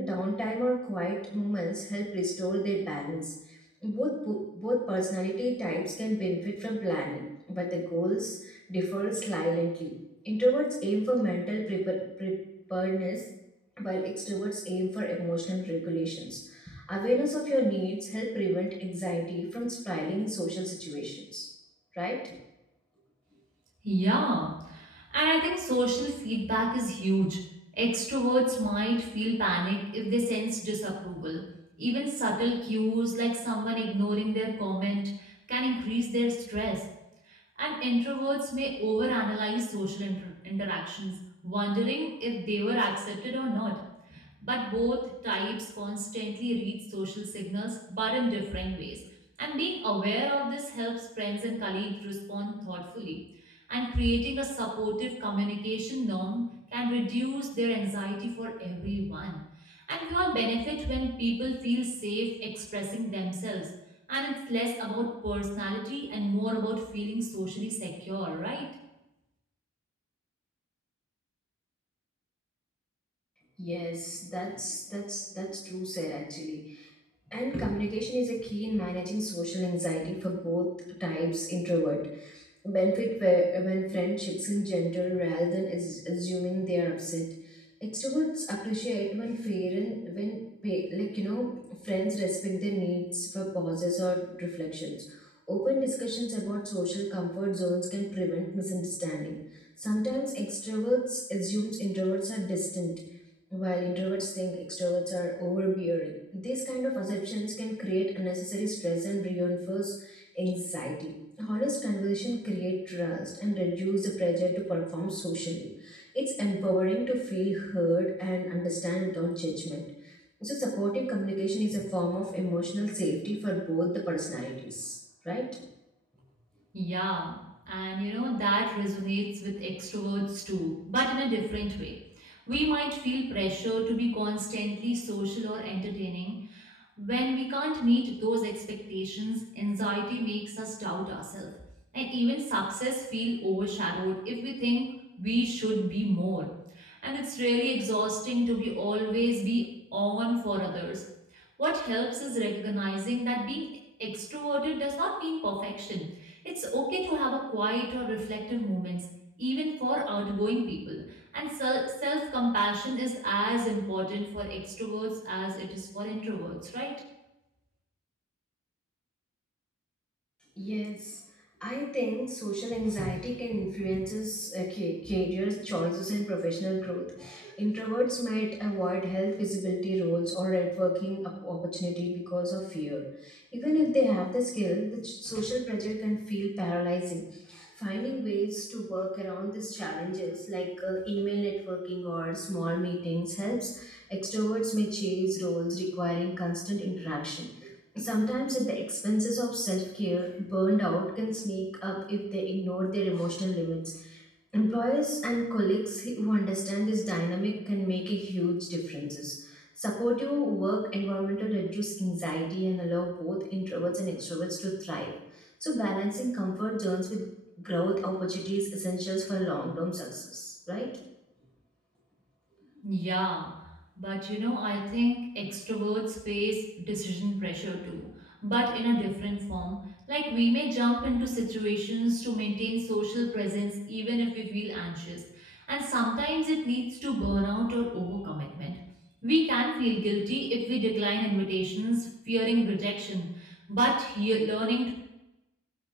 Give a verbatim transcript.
Downtime or quiet moments help restore their balance. Both, both personality types can benefit from planning, but the goals differ slightly. Introverts aim for mental prepar- preparedness, while extroverts aim for emotional regulations. Awareness of your needs help prevent anxiety from spiraling in social situations, right? Yeah. And I think social feedback is huge. Extroverts might feel panic if they sense disapproval. Even subtle cues like someone ignoring their comment can increase their stress. And introverts may overanalyze social inter- interactions, wondering if they were accepted or not. But both types constantly read social signals, but in different ways. And being aware of this helps friends and colleagues respond thoughtfully. And creating a supportive communication norm can reduce their anxiety for everyone. And we all benefit when people feel safe expressing themselves. And it's less about personality and more about feeling socially secure, right? Yes, that's that's that's true, sir, actually. And communication is a key in managing social anxiety for both types introvert. Benefit where, when friendships in gentle rather than as, assuming they are upset. Extroverts appreciate when fair and when pa- like you know friends respect their needs for pauses or reflections. Open discussions about social comfort zones can prevent misunderstanding. Sometimes extroverts assumes introverts are distant, while introverts think extroverts are overbearing. These kind of assumptions can create unnecessary stress and reinforce anxiety. Honest conversation create trust and reduce the pressure to perform socially. It's empowering to feel heard and understand without judgment. So supportive communication is a form of emotional safety for both the personalities, right? Yeah, and you know, that resonates with extroverts too, but in a different way. We might feel pressure to be constantly social or entertaining. When we can't meet those expectations, anxiety makes us doubt ourselves. And even success feel overshadowed if we think we should be more. And it's really exhausting to be always be on for others. What helps is recognizing that being extroverted does not mean perfection. It's okay to have a quiet or reflective moments, even for outgoing people. And self compassion is as important for extroverts as it is for introverts, right? Yes, I think social anxiety can influences uh, ca- careers, choices, and professional growth. Introverts might avoid health visibility roles or networking op- opportunity because of fear. Even if they have the skill, the ch- social pressure can feel paralyzing. Finding ways to work around these challenges, like uh, email networking or small meetings, helps. Extroverts may chase roles requiring constant interaction, sometimes at the expenses of self care. Burned out can sneak up if they ignore their emotional limits. Employers and colleagues who understand this dynamic can make a huge differences. Supportive work environment to reduce anxiety and allow both introverts and extroverts to thrive. So balancing comfort zones with growth opportunities essentials for long-term success, right? Yeah, but you know, I think extroverts face decision pressure too, but in a different form. Like we may jump into situations to maintain social presence even if we feel anxious, and sometimes it leads to burnout or overcommitment. We can feel guilty if we decline invitations, fearing rejection, but here learning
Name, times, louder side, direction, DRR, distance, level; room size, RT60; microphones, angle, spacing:
voice 1, 0.0-9.9 10.2-12.4 12.7-13.2 13.8-21.5 21.9-22.3 73.6-76.9 77.3-80.7 81.0-87.6 87.9-91.5 91.8-99.4 99.8-102.9 103.5-111.1 111.4-125.0 125.2-125.5 170.6-171.2 171.6-204.2 204.5-217.2 217.6-220.9, equal, 5° left, -3 dB, 6.5 m, -31 dB
voice 2, 23.8-27.4 27.7-31.4 31.8-36.8 37.3-41.2 41.4-43.7 44.1-49.0 49.4-53.2 53.5-56.4 56.7-59.4 59.7-63.6 64.1-68.6 126.7-127.4 127.7-138.5 138.9-141.5 141.9-144.9 145.2-146.5 146.8-149.6 149.9-151.0 151.3-153.7 154.0-159.0 159.4-166.9 222.8-223.5 224.0-229.8 230.1-238.8 239.2-244.9, right 1 dB, 40° right, -2 dB, 5.2 m, -30 dB
18.5 x 12.5 x 4.1 m, 0.88 s
head